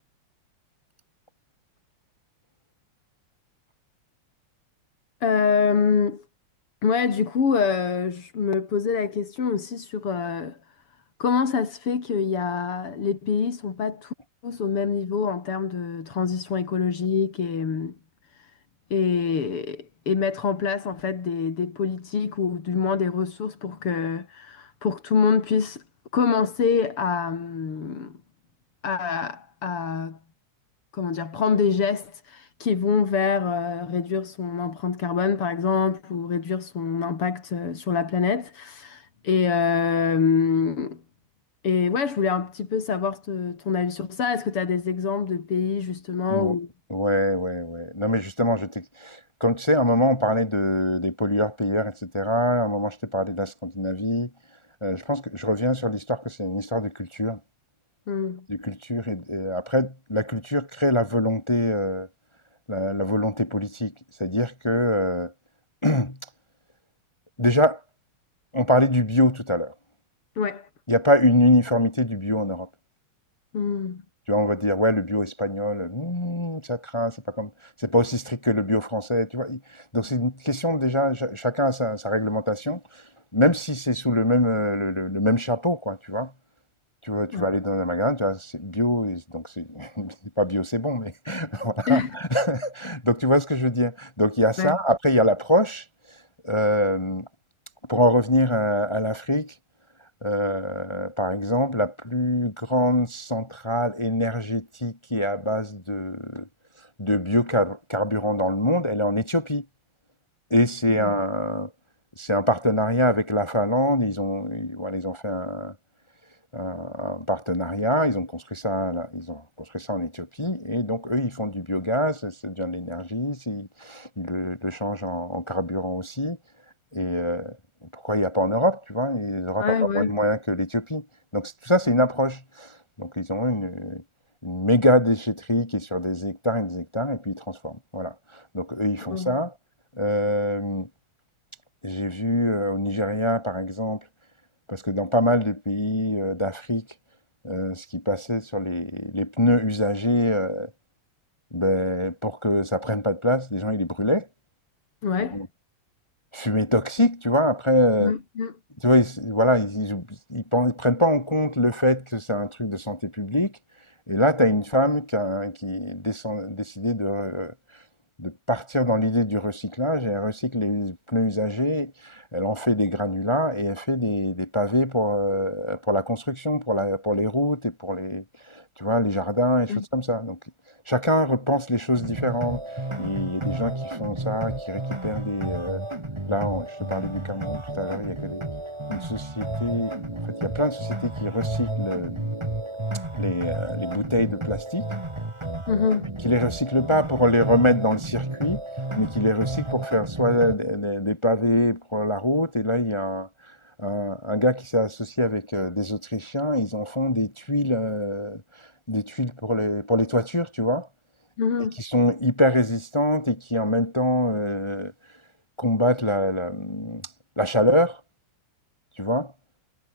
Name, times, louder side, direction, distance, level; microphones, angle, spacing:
voice 1, 5.2-6.2 6.8-10.6 11.2-14.1 14.4-18.0 18.3-18.5 18.9-25.8 26.1-28.2 28.8-30.2 30.9-41.0 41.6-46.7 58.1-58.5 70.4-70.7 73.5-74.0 87.3-87.5 91.9-92.2 94.6-94.8 111.0-111.1 129.6-130.1 139.1-139.3 155.0-155.4 158.0-158.5 179.7-179.8 195.7-196.1 211.4-211.8, left 6 dB, 85° left, 3.8 m, -25 dB
voice 2, 46.9-54.3 54.8-57.4 58.5-62.1 62.7-63.9 64.2-65.3 65.8-66.2 67.4-67.8 68.5-69.7 70.9-72.7 74.3-77.5 77.8-83.0 83.3-86.3 87.0-95.8 96.4-97.3 97.9-99.5 100.2-106.5 107.0-109.6 110.5-111.7 112.2-115.7 116.5-126.4 126.9-127.6 127.9-129.7 129.9-131.0 131.3-134.0 134.4-139.5 140.0-140.9 141.8-144.0 144.7-146.8 147.4-150.7 151.5-154.3 155.3-155.5 156.3-158.1 158.8-163.5 164.1-167.5 168.2-180.4 180.9-185.8 186.3-188.4 188.9-189.9 190.2-192.2 193.1-194.9 196.2-198.6 199.0-203.3 203.8-210.9 211.8-214.9 215.6-217.1 217.4-218.0 219.0-219.3, left 1 dB, 10° left, 2.6 m, -24 dB
sound 1, 181.9-200.6, right 2 dB, 15° right, 2.3 m, -32 dB
omnidirectional pair, 2.4 m